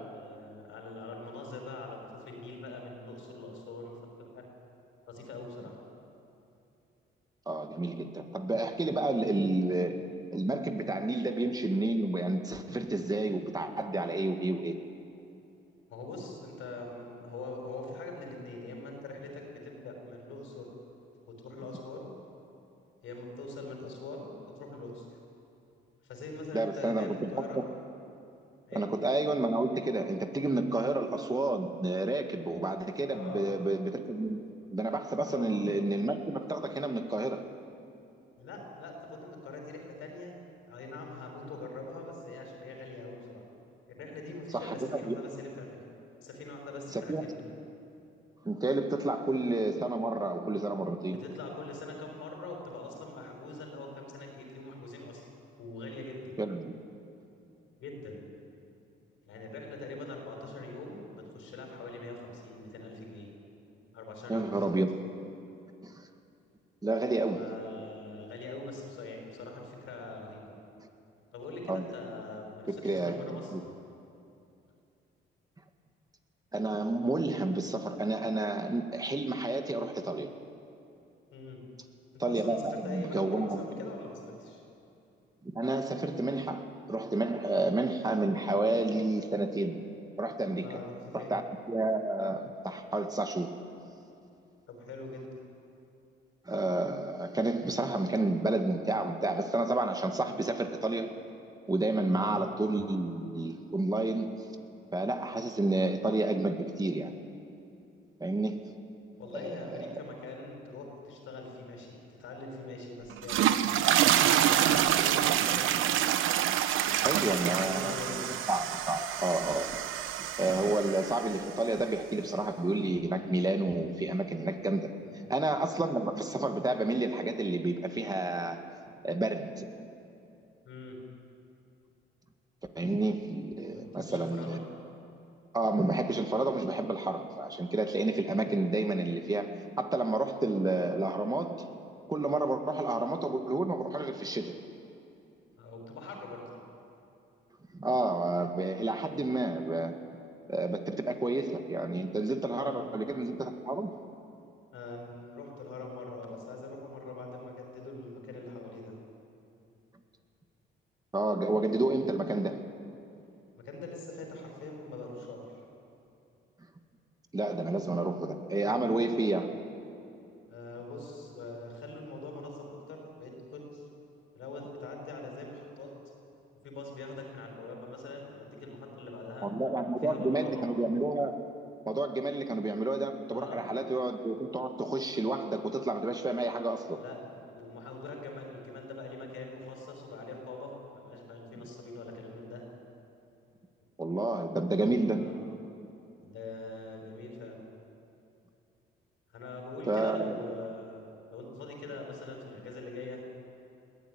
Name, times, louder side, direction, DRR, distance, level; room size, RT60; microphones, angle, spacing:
voice 1, 0.0-4.4 5.1-5.8 15.9-20.7 21.3-22.1 23.0-25.0 26.0-27.6 28.7-28.9 33.1-33.5 35.2-35.5 38.4-40.4 40.7-43.4 44.0-45.8 46.2-47.3 51.2-55.3 55.6-56.3 57.8-58.2 59.3-63.3 63.9-64.7 67.3-70.5 71.3-73.5 81.3-81.6 82.2-84.6 90.6-91.3 94.7-95.3 102.1-102.4 109.2-115.9 116.9-118.4 125.0-125.3 130.7-131.0 133.7-134.6 145.6-146.4 152.6-152.8 154.7-158.9 163.6-165.6 170.5-173.8 174.4-175.9 176.6-179.5 180.0-180.7 183.3-183.6 186.9-187.2 187.5-192.6 195.2-195.4 196.2-197.6 199.3-201.0 201.3-203.2, left 3 dB, 80° left, 2 dB, 6.1 m, -43 dB
voice 2, 7.5-10.0 10.3-14.7 26.5-27.3 28.7-34.4 34.7-37.4 44.5-45.2 46.9-47.2 48.4-51.2 56.4-56.8 64.3-64.9 65.8-66.1 66.8-67.5 71.7-71.9 72.7-73.6 76.5-80.3 82.2-83.6 85.4-86.6 86.9-89.8 90.2-90.7 91.1-91.4 91.7-93.5 96.5-101.1 101.7-104.4 104.9-107.1 108.2-108.7 109.3-109.6 117.0-118.0 118.5-119.7 120.4-124.9 125.3-128.6 129.0-129.9 132.8-134.7 135.5-139.5 139.8-141.6 142.1-144.5 147.7-149.9 150.5-153.9 161.1-162.6 167.3-169.5 179.4-181.3 181.9-187.0 194.0-195.3 199.9-200.3, right 2 dB, 20° right, 5 dB, 2.0 m, -30 dB
sound 1, 113.1-121.4, right 11 dB, 85° right, 1.0 m, -27 dB
21.0 x 16.0 x 9.7 m, 2.6 s
cardioid pair, 90°, 20 cm